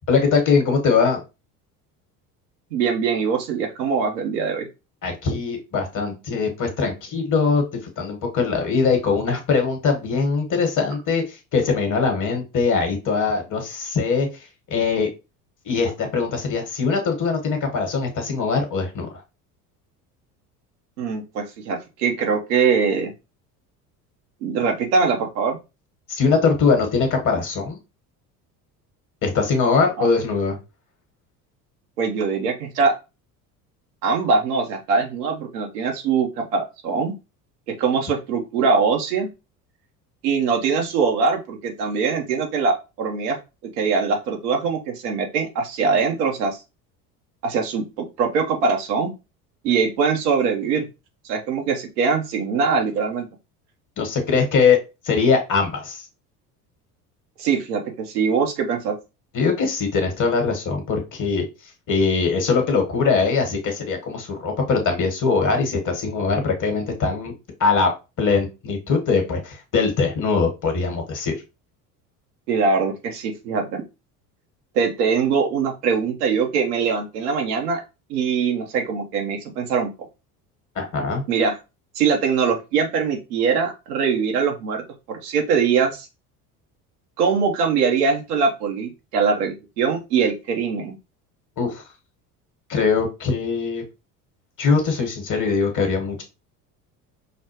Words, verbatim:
Hola, ¿qué tal, Kevin? ¿Cómo te va? Bien, bien. ¿Y vos, Elías, cómo vas el día de hoy? Aquí bastante, pues tranquilo, disfrutando un poco de la vida y con unas preguntas bien interesantes que se me vino a la mente, ahí toda, no sé. eh, y esta pregunta sería, si una tortuga no tiene caparazón, ¿está sin hogar o desnuda? Mm, pues fíjate que creo que... Repítamela, por favor. Si una tortuga no tiene caparazón, ¿está sin hogar o Ok. desnuda? Pues yo diría que está ambas, ¿no? O sea, está desnuda porque no tiene su caparazón, que es como su estructura ósea, y no tiene su hogar porque también entiendo que las hormigas, que ya las tortugas como que se meten hacia adentro, o sea, hacia su p- propio caparazón, y ahí pueden sobrevivir. O sea, es como que se quedan sin nada, literalmente. Entonces, ¿crees que sería ambas? Sí, fíjate que sí. ¿Vos qué pensás? Yo digo que sí, tenés toda la razón, porque eh, eso es lo que lo cubre a ella, así que sería como su ropa, pero también su hogar, y si está sin hogar, prácticamente están a la plenitud de, pues, del desnudo, podríamos decir. Y la verdad es que sí, fíjate. Te tengo una pregunta yo que me levanté en la mañana y no sé, como que me hizo pensar un poco. Ajá. Mira, si la tecnología permitiera revivir a los muertos por siete días, ¿cómo cambiaría esto la política, la religión y el crimen? Uf, creo que yo te soy sincero y digo que habría mucha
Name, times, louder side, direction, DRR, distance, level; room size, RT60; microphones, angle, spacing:
voice 1, 0.1-1.2 5.0-7.6 8.0-14.3 14.7-15.1 15.6-19.1 26.1-27.8 29.2-30.6 54.0-54.8 55.0-56.0 59.3-61.4 61.9-67.3 67.6-67.9 68.2-71.4 80.7-81.2 91.6-91.8 92.7-93.8 94.6-96.2, left 5 dB, 40° left, 4 dB, 1.4 m, -21 dB
voice 2, 2.7-4.7 21.0-23.1 24.4-25.6 30.0-30.1 32.0-32.9 34.0-37.1 37.7-39.3 40.2-43.4 43.8-46.6 47.4-47.8 48.2-49.1 49.6-50.8 51.2-53.3 57.4-58.9 72.5-73.8 74.7-77.8 78.1-79.9 81.3-81.6 81.9-86.1 87.2-91.0, right 5 dB, 75° right, 2 dB, 1.0 m, -22 dB
5.4 x 2.2 x 2.9 m, 0.27 s
hypercardioid pair, 70°, 46 cm